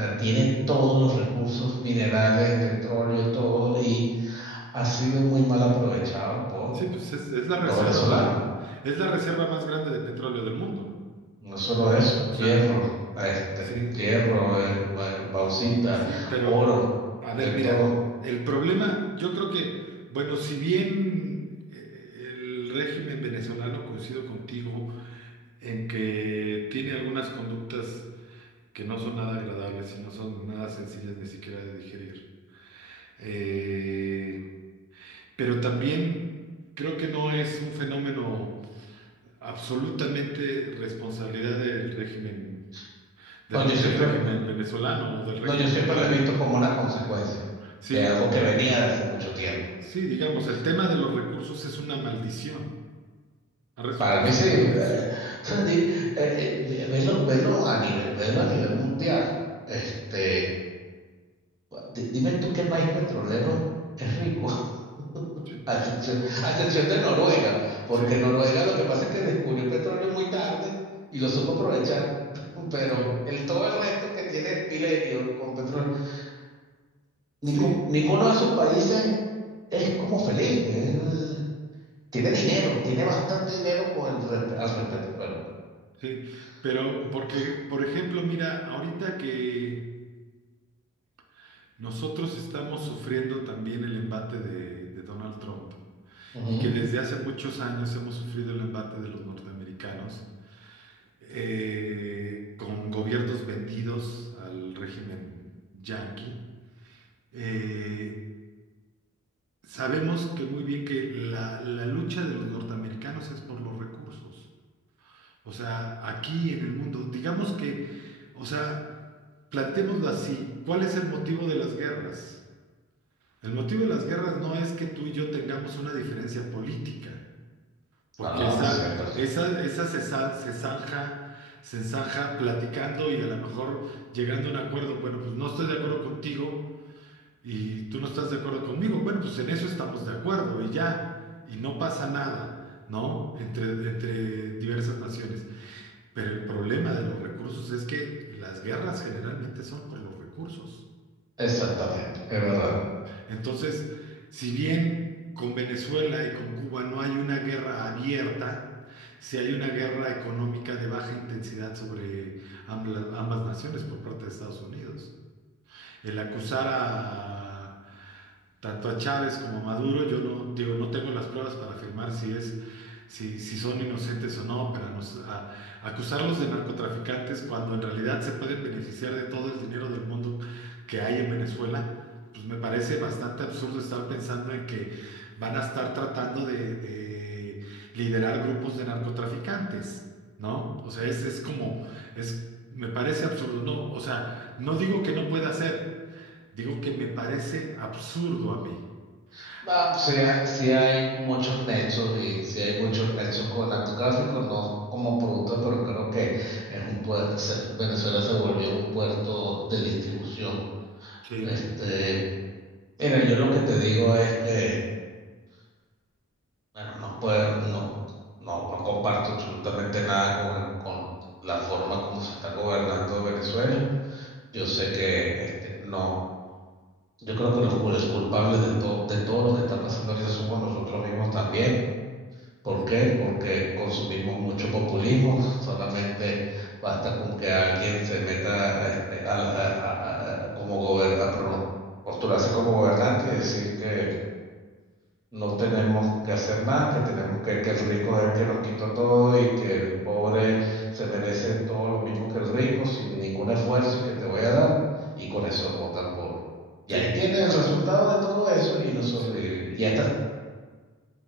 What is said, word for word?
tiene todos los recursos minerales, petróleo, todo, y ha sido muy mal aprovechado por Sí, pues es, es la los reserva, venezolanos. es la reserva más grande de petróleo del mundo. No solo eso, O sea, hierro, este, sí, hierro, eh, ba- bauxita, sí, pero oro, a ver, de mira, todo. el problema, yo creo que, bueno, si bien eh, el régimen venezolano, coincido contigo en que tiene algunas conductas que no son nada agradables y no son nada sencillas ni siquiera de digerir. Eh, pero también creo que no es un fenómeno absolutamente responsabilidad del régimen, No, yo del, del siempre, régimen venezolano o del no, yo régimen siempre lo he visto como una consecuencia de Sí, algo que venía de hace mucho tiempo. sí, digamos, el tema de los recursos es una maldición. Ha Para mí resultado sí, una eh, maldición. o sea, di- eh, eh, velo, velo a nivel, velo a nivel mundial. Este, di- dime tú qué país petrolero es rico, Sí, a excepción, a excepción de Noruega, porque sí, Noruega lo que pasa es que descubrió el petróleo muy tarde y lo supo aprovechar, pero sí, el, todo el resto que tiene milenios con petróleo, ningún, sí, ninguno de esos países es como feliz, es- tiene dinero, tiene bastante dinero con el respe- al respecto, pero sí. Pero porque, por ejemplo, mira, ahorita que nosotros estamos sufriendo también el embate de, de Donald Trump y que ujú, desde hace muchos años hemos sufrido el embate de los norteamericanos eh, con gobiernos vendidos al régimen yanqui. Eh, Sabemos que muy bien que la, la lucha de los norteamericanos es por los recursos. O sea, aquí en el mundo, digamos que, o sea, plantémoslo así, ¿cuál es el motivo de las guerras? El motivo de las guerras no es que tú y yo tengamos una diferencia política, no, porque no, esa, siempre, esa, esa se, sa- se zanja, se zanja platicando y a lo mejor llegando a un acuerdo. Bueno, pues no estoy de acuerdo contigo y tú no estás de acuerdo conmigo. Bueno, pues en eso estamos de acuerdo y ya, y no pasa nada, ¿no? Entre, entre diversas naciones. Pero el problema de los recursos es que las guerras generalmente son por los recursos. exactamente, es verdad. Entonces, si bien con Venezuela y con Cuba no hay una guerra abierta, sí hay una guerra económica de baja intensidad sobre ambas, ambas naciones por parte de Estados Unidos. El acusar a tanto a Chávez como a Maduro, yo no, digo, no tengo las pruebas para afirmar si es si, si son inocentes o no, pero nos, a, acusarlos de narcotraficantes cuando en realidad se pueden beneficiar de todo el dinero del mundo que hay en Venezuela, pues me parece bastante absurdo estar pensando en que van a estar tratando de, de liderar grupos de narcotraficantes, ¿no? O sea, es, es como, es, me parece absurdo, ¿no? O sea, no digo que no pueda ser, digo que me parece absurdo a mí. No, sí, hay- sí hay muchos nexos y sí hay muchos nexos con el narcotráfico, no como producto, pero creo que es un puerto, Venezuela se volvió un puerto de distribución. Sí, Este, mira, yo lo que te digo es que, bueno, no puedo, no, no, no comparto absolutamente nada con el, con la forma como se está gobernando Venezuela. Yo sé que este, no, yo creo que los, los culpables de todo, de todo lo que está pasando ahorita somos nosotros mismos también. ¿Por qué? Porque consumimos mucho populismo, solamente basta con que alguien se meta este, a la- a- a- a- como gober- a pro- postularse como gobernante y decir que no tenemos que hacer nada, que tenemos que, que el rico es el que nos quitó todo y que el pobre se merece todo lo mismo que el rico sin ningún esfuerzo y que te voy a dar, y con eso votan por... Y ahí sí, tienes el resultado de todo eso y nosotros, sí. y, y esta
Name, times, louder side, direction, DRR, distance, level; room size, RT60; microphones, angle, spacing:
voice 1, 0.0-6.7 7.7-8.4 11.4-12.8 13.2-16.8 17.4-17.9 42.7-42.8 43.5-44.3 45.4-47.4 47.9-49.6 54.0-59.3 59.7-60.5 61.7-63.6 64.0-64.6 65.7-70.7 71.1-72.1 72.6-76.3 77.4-79.1 79.7-81.4 82.1-85.4 96.3-96.7 128.2-129.1 151.4-152.0 152.3-152.7 199.3-210.6 211.0-212.2 213.0-214.8 216.7-218.0 218.4-221.1 221.4-223.8 224.1-226.1 227.2-231.8 232.6-241.6 242.0-244.1 245.3-254.7 255.2-256.3 256.9-260.1, right 1 dB, 20° right, -4 dB, 0.7 m, -25 dB
voice 2, 6.7-8.3 8.7-10.9 12.3-12.7 13.6-14.0 16.1-16.6 17.2-17.8 18.2-21.4 21.7-25.3 25.6-28.0 28.3-28.5 28.7-32.2 32.5-34.5 34.9-36.2 36.8-39.1 39.4-42.6 43.2-46.2 47.6-48.2 49.8-52.7 53.8-55.1 65.5-65.9 67.9-68.2 72.9-73.2 77.6-77.8 86.0-89.9 91.4-95.8 96.1-100.2 100.5-105.4 105.7-106.4 106.9-107.0 107.3-108.2 109.7-114.4 115.1-118.8 119.5-122.4 123.4-127.2 128.2-136.6 137.0-137.1 137.4-141.0 141.5-142.5 142.9-150.8 153.1-155.1 155.4-158.6 158.9-165.1 165.7-168.3 168.6-181.9 182.3-190.0 190.4-192.4 192.7-195.8 196.1-198.8 199.3-199.6 211.2-211.5 232.9-233.0 256.9-257.2 259.1-259.3, right 3 dB, 85° right, 3 dB, 0.4 m, -31 dB
3.1 x 2.2 x 3.8 m, 1.4 s
head